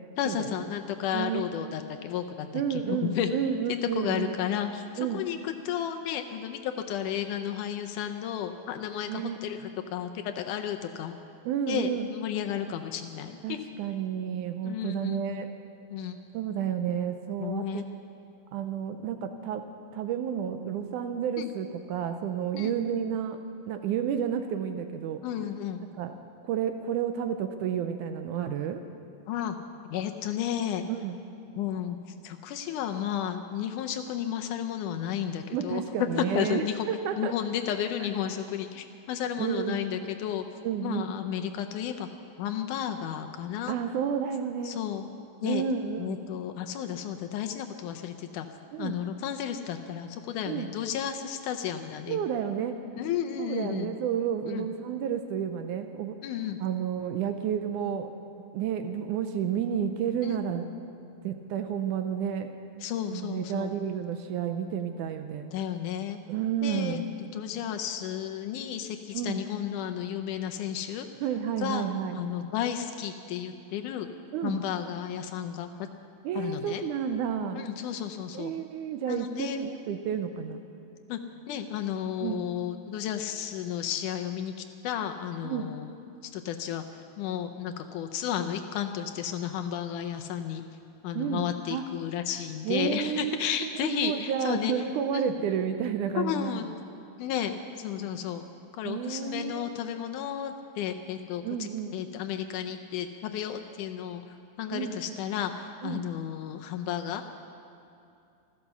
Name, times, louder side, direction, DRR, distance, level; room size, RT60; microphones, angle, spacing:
voice 1, 0.2-3.3 4.0-11.1 11.7-13.6 14.6-15.4 15.9-16.2 17.4-17.8 21.4-21.5 22.6-22.8 25.2-25.8 29.3-29.6 29.8-30.8 31.6-35.8 36.2-36.9 37.2-40.4 40.8-42.1 42.4-43.7 44.6-45.1 45.4-45.6 46.0-48.5 48.8-52.2 53.0-53.9 54.5-54.7 56.2-56.6 60.2-60.4 62.8-63.7 65.5-66.2 66.6-71.1 71.6-74.1 74.4-75.9 76.4-76.8 77.5-78.5 79.1-79.6 81.1-81.2 81.5-85.9 86.3-90.7 91.0-94.7 95.1-95.3 96.1-96.7 97.2-98.4 98.7-107.2, left 9 dB, 75° left, 6 dB, 1.9 m, -33 dB
voice 2, 1.1-1.4 2.5-4.4 5.0-5.2 9.1-9.4 11.5-12.1 13.4-15.5 16.3-17.8 18.5-19.7 19.9-23.4 23.7-25.2 26.0-26.1 26.4-28.8 30.9-31.2 35.5-37.3 39.4-39.8 40.6-41.1 43.7-44.8 45.4-46.2 48.7-49.0 50.5-50.7 52.1-52.8 53.4-56.2 56.6-58.1 58.4-60.7 61.2-62.5 63.1-65.5 66.3-67.0 69.1-69.4 71.2-72.2 74.3-74.6 76.2-77.7 78.3-80.6 82.2-82.5 85.4-85.7 91.1-91.8 92.6-96.6 98.8-99.7 101.4-102.0 104.7-105.1 105.8-106.1, right 8 dB, 75° right, 8 dB, 1.9 m, -31 dB
15.0 x 14.0 x 7.0 m, 2.7 s
omnidirectional pair, 4.1 m